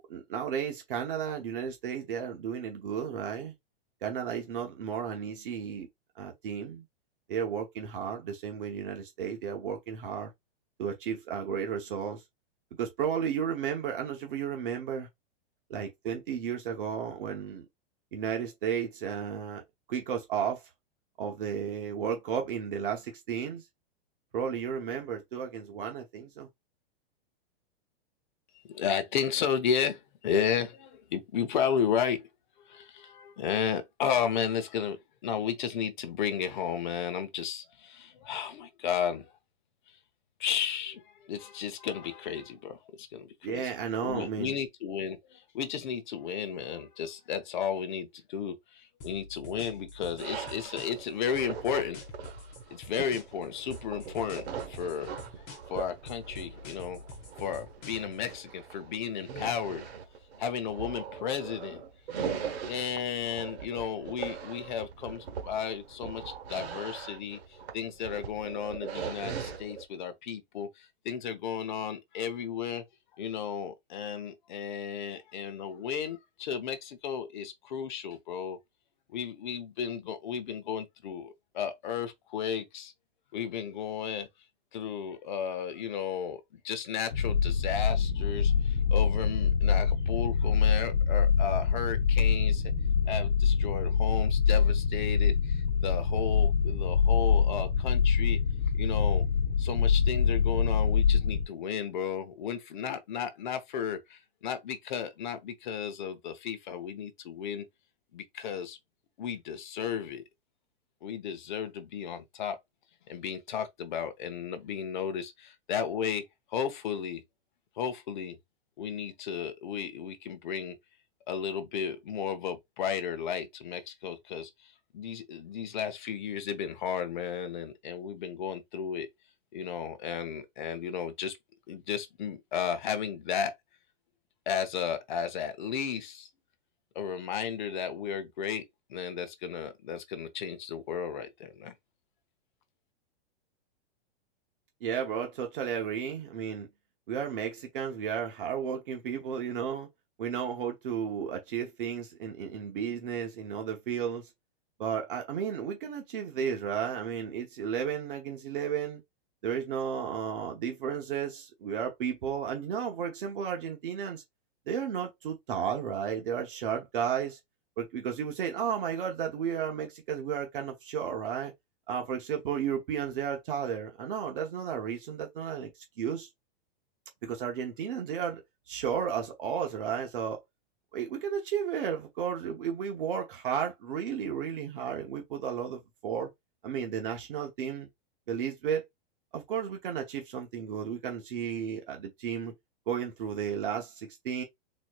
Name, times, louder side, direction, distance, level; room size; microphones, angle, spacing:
voice 1, 0.1-3.5 4.0-5.9 6.2-6.8 7.3-10.3 10.8-12.2 12.8-15.1 15.7-17.6 18.1-19.6 19.9-20.6 21.2-23.6 24.3-26.5 43.4-44.6 144.8-146.7 147.1-149.9 150.2-154.3 154.8-159.0 159.4-164.2 164.7-167.4 167.8-171.5 171.9-175.7 176.0-176.3 177.2-178.4 178.7-180.4 180.9-186.3 186.6-187.9 188.3-188.8 189.3-192.5 192.9-194.4, right 8 dB, 55° right, 1.0 m, -33 dB
voice 2, 28.7-32.3 32.7-39.3 40.4-43.7 44.0-52.0 52.7-55.1 55.7-57.0 57.4-59.8 60.4-61.8 62.6-67.4 67.7-72.8 73.2-78.6 79.1-82.9 83.3-84.3 84.7-92.6 93.1-98.4 98.7-99.2 99.6-107.6 108.1-108.8 109.2-110.2 111.0-112.6 113.1-116.2 116.5-117.2 117.8-118.4 118.8-120.8 121.3-129.1 129.5-131.4 131.7-133.5 134.5-136.3 136.9-141.7, left 8 dB, 50° left, 0.8 m, -34 dB
sound 1, 49.0-51.1 51.4-53.4 53.7-55.8 56.1-58.4, left 2 dB, 20° left, 0.6 m, -46 dB
sound 2, 50.2-69.8, right 7 dB, 90° right, 1.3 m, -41 dB
sound 3, 87.1-101.5, left 6 dB, 80° left, 1.1 m, -25 dB
4.2 x 3.0 x 2.4 m
supercardioid pair, 170°, 31 cm